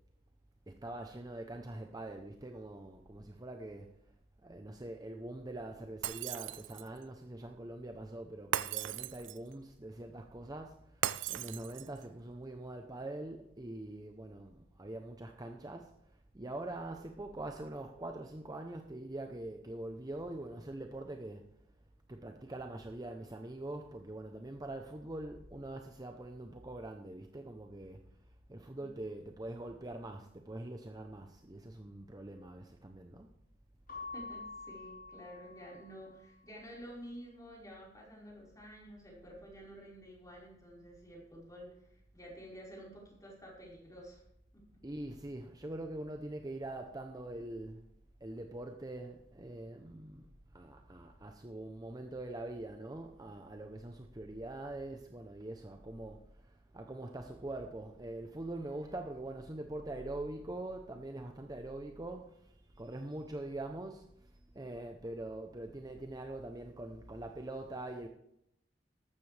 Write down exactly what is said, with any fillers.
estaba lleno de canchas de pádel, ¿viste? Como, como si fuera que, eh, no sé, el boom de la cervecería artesanal, no sé si allá en Colombia pasó, pero como que de repente hay booms de ciertas cosas. En los noventa se puso muy de moda el pádel y bueno, había muchas canchas. Y ahora hace poco, hace unos cuatro o cinco años, te diría que, que volvió y bueno, es el deporte que, que practica la mayoría de mis amigos, porque bueno, también para el fútbol uno a veces se va poniendo un poco grande, ¿viste? Como que el fútbol te, te puedes golpear más, te puedes lesionar más y eso es un problema a veces también, ¿no? Sí, claro, ya no, ya no es lo mismo, ya van pasando los años, el cuerpo ya no rinde igual, entonces sí, el fútbol ya tiende a ser un poquito hasta peligroso. Y sí, yo creo que uno tiene que ir adaptando el, el deporte eh, a, a- a su momento de la vida, ¿no? A, a lo que son sus prioridades, bueno, y eso, a cómo, a cómo está su cuerpo. Eh, el fútbol me gusta porque, bueno, es un deporte aeróbico, también es bastante aeróbico, corres mucho, digamos, eh, pero, pero tiene, tiene algo también con, con la pelota y el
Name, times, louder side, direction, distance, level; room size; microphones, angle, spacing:
voice 1, 0.7-3.9 4.4-21.5 22.1-28.0 28.5-33.3 44.8-47.8 48.2-68.1, right 1 dB, 20° right, 0.8 m, -44 dB
Shatter, 6.0-7.0 8.5-9.5 11.0-12.0, right 11 dB, 90° right, 0.4 m, -37 dB
Keyboard (musical) / Bell, 33.9-36.3, left 3 dB, 55° left, 5.0 m, -47 dB
voice 2, 34.1-44.2 44.5-44.6, equal, 20° left, 5.0 m, -51 dB
14.5 x 12.0 x 3.4 m
head